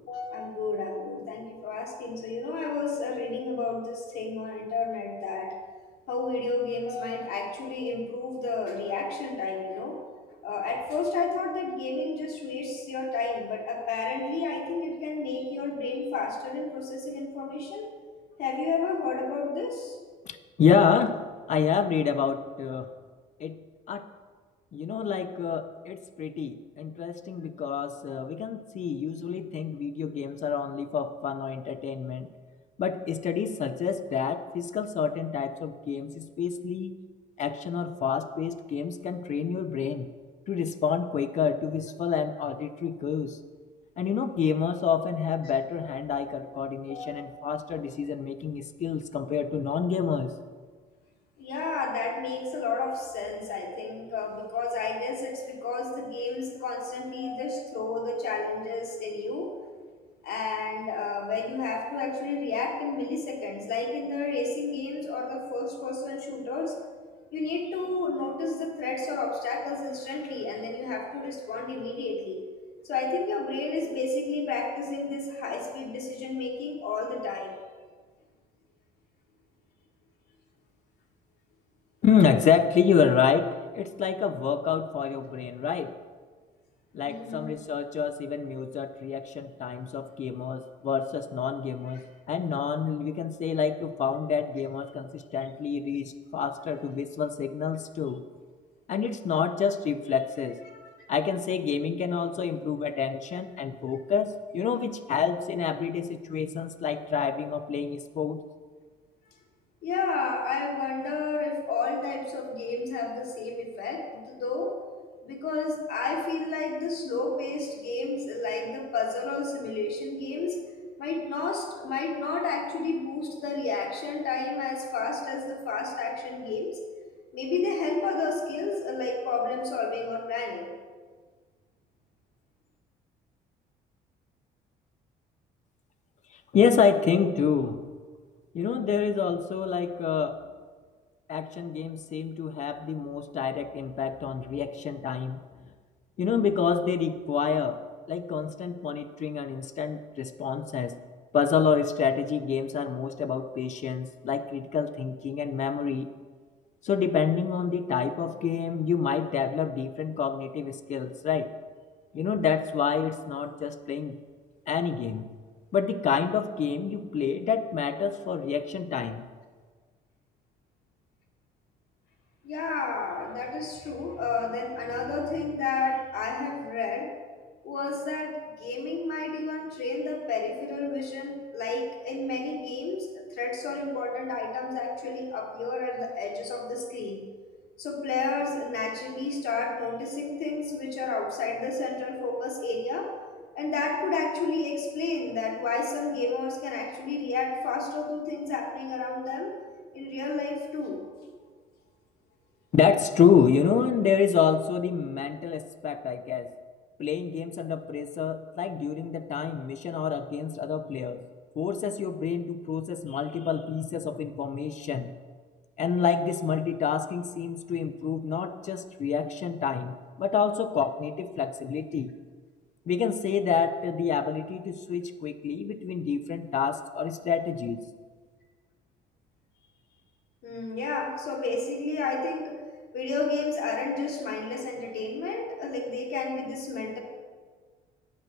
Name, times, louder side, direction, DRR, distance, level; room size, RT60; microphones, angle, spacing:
voice 1, 0.1-5.6 6.1-10.0 10.4-17.9 18.4-20.0 46.9-47.2 51.4-59.5 60.2-66.7 67.3-72.4 72.9-77.6 87.0-87.6 109.8-114.7 115.2-120.6 121.0-126.8 127.3-130.7 172.4-177.1 177.6-187.2 187.8-193.1 193.5-199.5 199.9-201.0 230.4-232.6 232.9-237.0, left 4 dB, 70° left, 1 dB, 1.8 m, -31 dB
voice 2, 20.2-21.2 21.5-22.9 23.4-23.6 23.9-24.1 24.7-32.3 32.8-36.9 37.4-40.1 40.5-43.4 44.0-50.3 82.0-85.9 86.9-98.2 98.9-100.6 101.1-108.4 136.5-137.9 138.5-140.5 141.3-145.4 146.2-151.0 151.3-156.1 156.8-161.5 162.1-164.2 164.7-165.2 165.7-169.3 202.7-206.6 207.0-211.2 211.6-215.1 215.8-222.1 222.9-227.8, left 7 dB, 45° left, 11 dB, 0.5 m, -28 dB
8.7 x 5.3 x 6.1 m, 1.5 s
cardioid pair, 110°, 17 cm